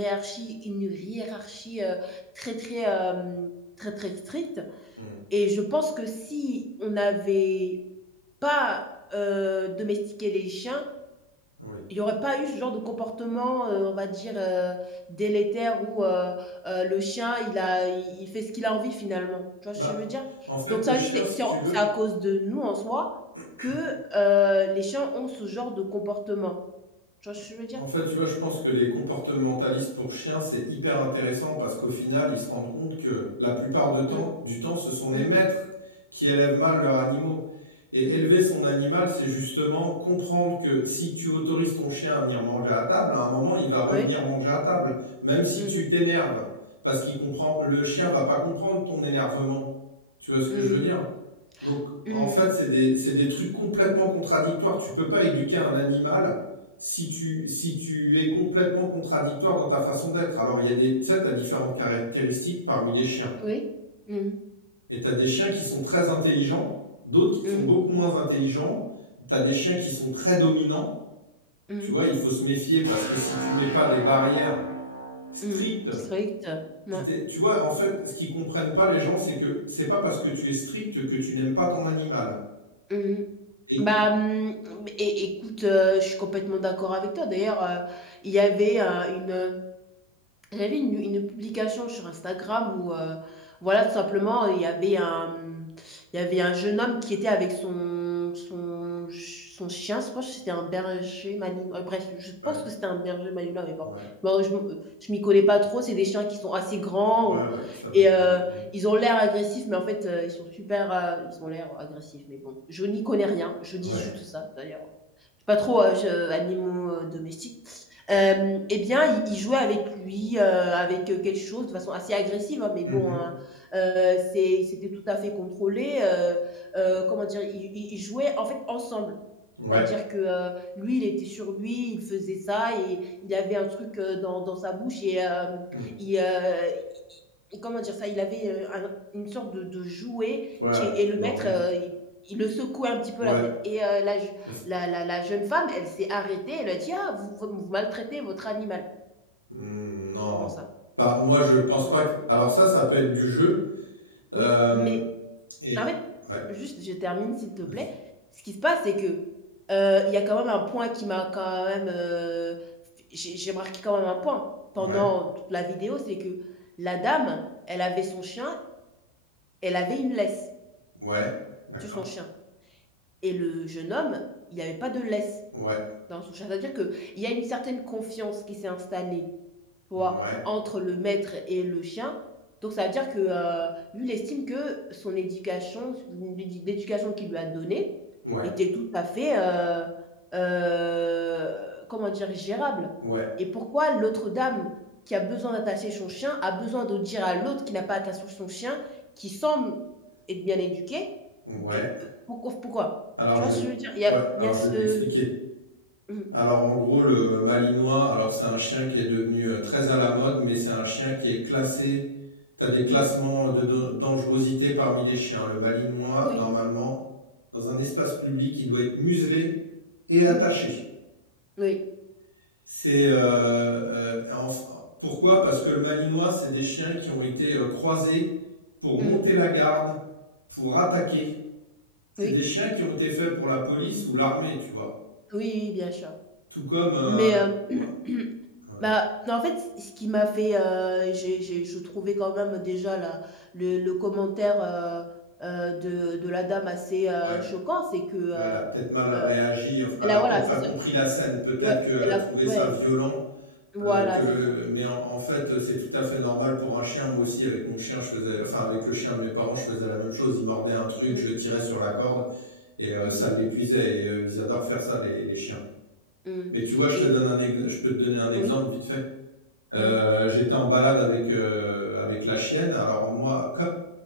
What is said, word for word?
hiérarchie une hiérarchie, heu, très, très, hem, très, très stricte Mmh. et je pense que si on n'avait pas, heu, domestiqué les chiens, Oui. il y aurait pas eu ce genre de comportement, heu, on va dire, heu, délétère où, heu heu, le chien il a il fait ce qu'il a envie finalement. Tu vois ce que je veux Bah, dire? en Donc fait, le ça aussi chien, c'est c'est si en tu c'est à veux cause de nous en soi que, heu, les chiens ont ce genre de comportement. Tu vois ce que je veux dire? En fait, tu vois, je pense que les comportementalistes pour chiens, c'est hyper intéressant parce qu'au final, ils se rendent compte que la plupart de Mmh. temps du temps, ce sont les Mmh. maîtres qui élèvent mal leurs animaux et Mmh. élever son animal, c'est justement comprendre que si tu autorises ton chien à venir manger à table, à un moment, il va Oui. revenir manger à table, même si Mmh tu mh. t'énerves parce qu'il comprend le chien va pas comprendre ton énervement. Tu vois ce que je veux Mmh. dire? Donc en fait, Mmh. c'est des c'est des trucs complètement contradictoires. Tu peux pas éduquer un animal si tu si tu es complètement contradictoire dans ta façon d'être. Alors il y a des tu sais, tu as différentes caractéristiques parmi les chiens Oui. Mmh. et tu as des chiens qui sont très intelligents, d'autres qui sont Mmh. beaucoup moins intelligents. Tu as des chiens qui sont très dominants. Tu vois, Mmh. il faut se méfier parce que si tu mets pas des barrières Mmh. strictes, Strict. qui Mouais. t'est tu vois, en fait, ce qu'ils comprennent pas les gens, c'est que c'est pas parce que tu es strict que tu n'aimes pas ton animal Mmh mh. et Bah, mmh, é écoute, heu, je suis complètement d'accord avec toi. D'ailleurs, heu, il y avait, heu, une, heu, il y avait une une publication sur Instagram où, heu, voilà, tout simplement, il y avait un, mmh, il y avait un jeune homme qui était avec son son ch son chien, je crois que c'était un berger malinois, bref, je pense Ouais. que c'était un berger malinois, mais bon, Ouais. bon, je me je m'y connais pas trop. C'est des chiens qui sont assez grands Ouais, ouais, ça et heu, m'étonne pas. ils ont l'air agressifs, mais en fait, heu, ils sont super, heu, ils ont l'air agressifs, mais bon, je n'y connais rien. Je dis Ouais. juste ça d'ailleurs. Je suis pas trop, heu, je animaux, heu, domestiques. Hem et bien, il il jouait avec lui, heu, avec, heu, quelque chose de façon assez agressive, hein, mais Mmh bon, hein, mh. heu, c'est c'était tout à fait contrôlé, heu heu, comment dire? Ils ils ils jouaient en fait ensemble. Ouais. C'est-à-dire que, heu, lui, il était sur lui, il faisait ça et il avait un truc, heu, dans dans sa bouche et hem, Mmh. il, heu, i i comment dire ça? Il avait, heu, un une sorte de de jouet qui Ouais, et le maître, l'oreille. heu, il il le secouait un petit peu la tête Ouais. et heu, la je Et c la la la jeune femme, elle s'est arrêtée, elle a dit: «Ah, vous vous maltraitez votre animal». Mmh, Comment non. ça? Bah, moi, je pense pas que alors ça, ça peut être du jeu, Oui, hem mais en fait, et ouais. juste je termine s'il te plaît. Vas-y. Ce qui se passe, c'est que, heu, il y a quand même un point qui m'a quand même, heu, j'ai j'ai marqué quand même un point Ouais. pendant toute la vidéo, c'est que la dame, elle avait son chien, elle avait une laisse Ouais, sur son d'accord. chien et le jeune homme, il avait pas de laisse Ouais. dans son chien. C'est-à-dire qu'il y a une certaine confiance qui s'est installée, tu vois? Ouais. Entre le maître et le chien. Donc ça veut dire que, heu, lui, il estime que son éducation, l'édi l'éducation qu'il lui a donnée Ouais. était tout à fait, heu heu, comment dire? Gérable Ouais. et pourquoi l'autre dame qui a besoin d'attacher son chien a besoin de dire à l'autre qui n'a pas attaché son chien, qui semble être bien éduqué, que Ouais. pourquoi pourquoi? Tu Alors vois je ce que je veux dire? Il y ouais, a il y a alors je vais ce t'expliquer. mmh. Alors en gros, le malinois, alors c'est un chien qui est devenu, heu, très à la mode, mais c'est un chien qui est classé tu as des Mmh. classements de de dangerosité parmi les chiens. Le malinois, Oui. normalement, dans un espace public, il doit être muselé et Mmh. attaché. Oui. C'est, heu heu, enf pourquoi? Parce que le malinois, c'est des chiens qui ont été, heu, croisés pour monter Mmh. la garde, pour attaquer. C'est des Oui. chiens qui ont été faits pour la police ou l'armée, tu vois? Oui, oui, bien sûr. Tout comme, Mais heu hem, ouais, ouais. bah, en fait, ce qui m'a fait, heu, j'ai j'ai je trouvais quand même déjà la le le commentaire, heu heu, de de la dame assez, heu, Ouais. choquant, c'est que, heu Ouais, elle a peut-être mal heu, réagi, enfin, elle elle a a voilà, peut-être c'est pas ça. compris la scène. Ouais, Peut-être qu'elle elle a a trouvé ça ouais. violent, heu, Voilà, que c'est ça. le mais en en fait, heu, c'est tout à fait normal pour un chien. Moi aussi, avec mon chien, je faisais enfin, avec le chien de mes parents, je faisais la même chose. Il mordait un truc, je Mmh. tirais sur la corde et heu, ça Mmh. l'épuisait et heu, ils adorent faire ça les les chiens. Mmh Mais tu vois, je te donne et un ex je peux te donner un oui. exemple vite fait. Mmh. Heu, j'étais en balade avec, heu, avec la chienne. Alors moi, comme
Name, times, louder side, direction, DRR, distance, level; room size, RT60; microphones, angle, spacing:
voice 1, 0.0-3.5 3.8-4.6 5.3-7.8 8.4-8.8 9.1-10.8 11.9-14.8 15.1-20.2 20.7-23.1 23.6-26.6 27.2-27.8 34.1-34.2 35.1-35.3 38.1-38.3 43.9-44.1 45.6-45.9 50.5-50.8 51.6-51.7 52.1-52.4 63.4-63.6 64.1-64.4 67.5-67.7 71.7-71.9 75.4-75.7 76.1-76.6 76.9-77.1 82.9-83.2 83.8-89.6 90.5-103.9 104.2-104.8 105.1-114.9 115.5-123.3 123.7-129.1 129.7-136.8 137.1-137.2 137.5-140.4 140.7-141.9 142.3-148.8 150.3-150.6 151.9-152.0 154.3-155.0 155.8-156.0 156.5-157.9 158.4-159.2 159.7-162.6 163.1-164.4 164.7-166.4 166.8-167.4 167.7-168.6 169.6-170.4 171.8-172.3 173.2-174.2 174.5-175.3 176.1-179.3 179.9-182.2 182.6-187.9 188.4-189.9 190.3-192.9 193.4-194.7 195.1-198.8 199.2-199.8 200.3-201.1 201.5-201.8 202.3-202.9 203.4-205.1 206.1-206.3 212.9-213.0 216.2-216.4 220.3-220.5 221.6-221.8 229.0-229.2 232.2-232.3 235.3-236.1 237.0-238.3 238.8-245.0 245.4-248.6 249.1-249.4 250.0-250.7 251.6-251.7 252.0-252.7 253.7-254.5 261.1-261.2 263.0-263.2 266.2-266.5 266.9-267.1 268.3-268.5 269.7-270.0, left 1 dB, ahead, 1 dB, 0.6 m, -27 dB
voice 2, 20.5-21.7 23.6-23.7 27.7-35.6 36.1-37.4 37.9-45.0 45.2-46.4 46.8-49.6 50.2-51.0 51.6-51.8 52.1-56.4 56.8-63.3 64.9-66.7 67.0-68.8 69.3-70.9 71.9-74.6 75.5-76.0 76.9-82.4 83.7-83.8 102.4-102.6 103.8-104.0 107.2-107.6 107.8-108.0 113.8-114.1 122.8-123.2 129.6-129.8 135.7-135.9 140.6-140.9 141.2-141.5 143.2-143.4 149.5-150.5 151.0-153.6 154.3-155.0 155.6-155.8 156.3-156.4 157.6-157.8 164.8-165.0 171.0-171.3 171.7-172.0 175.5-175.8 179.9-180.4 188.2-188.5 193.0-193.2 201.5-201.9 203.2-203.6 204.1-205.2 206.3-212.0 212.6-217.0 217.5-219.5 220.1-220.8 222.7-228.3 228.8-230.0 230.5-231.3 232.2-234.9 236.5-237.4 237.7-237.8 238.7-238.9 247.2-247.4 248.3-253.2 253.8-262.2 262.8-265.6 266.5-269.0 269.7-273.6, equal, 90° right, 0 dB, 0.7 m, -24 dB
sound 1, 72.8-76.7, right 2 dB, 85° left, 0.7 m, -34 dB
4.9 x 2.9 x 3.5 m, 0.95 s
figure-of-eight pair, 90°, 0 cm